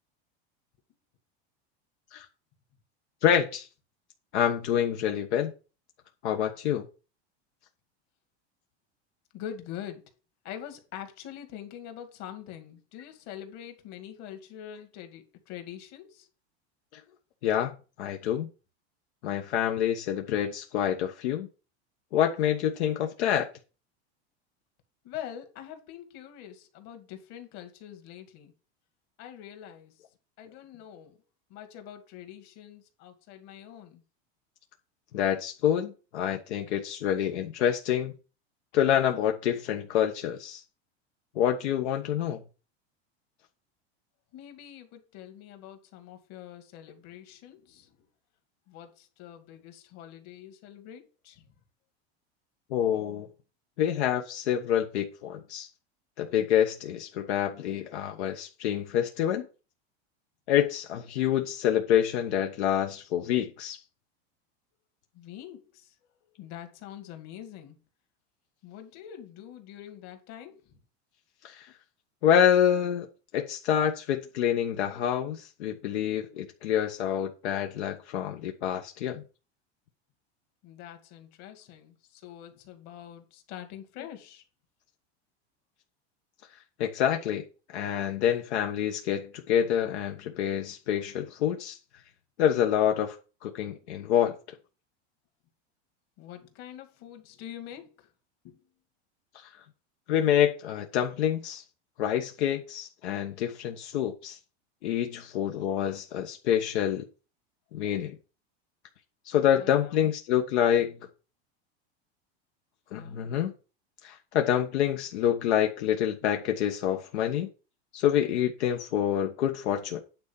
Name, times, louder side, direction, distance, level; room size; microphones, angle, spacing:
voice 1, 3.2-3.7 4.3-5.5 6.2-6.9 16.9-17.0 17.4-18.5 19.2-21.5 22.1-23.5 35.1-38.1 38.7-40.6 41.3-42.4 52.7-53.3 53.8-55.7 56.2-59.5 60.5-63.8 71.4-71.7 72.2-73.1 73.3-79.2 86.8-87.4 87.7-91.8 92.4-93.2 93.4-94.3 99.3-99.5 100.1-101.6 102.0-104.4 104.8-107.0 107.7-108.2 109.2-111.0 112.9-113.5 114.0-117.5 117.9-120.0, left 10 dB, 80° left, 1.3 m, -27 dB
voice 2, 9.3-10.1 10.4-16.3 25.0-28.5 29.2-29.9 30.4-31.2 31.5-34.0 44.3-47.9 48.7-51.5 65.1-65.9 66.4-67.8 68.6-70.8 80.6-84.4 96.2-98.1 98.4-98.6 109.5-110.1 112.9-113.2, left 10 dB, 50° left, 2.3 m, -44 dB
9.4 x 4.1 x 7.1 m
supercardioid pair, 130°, 33 cm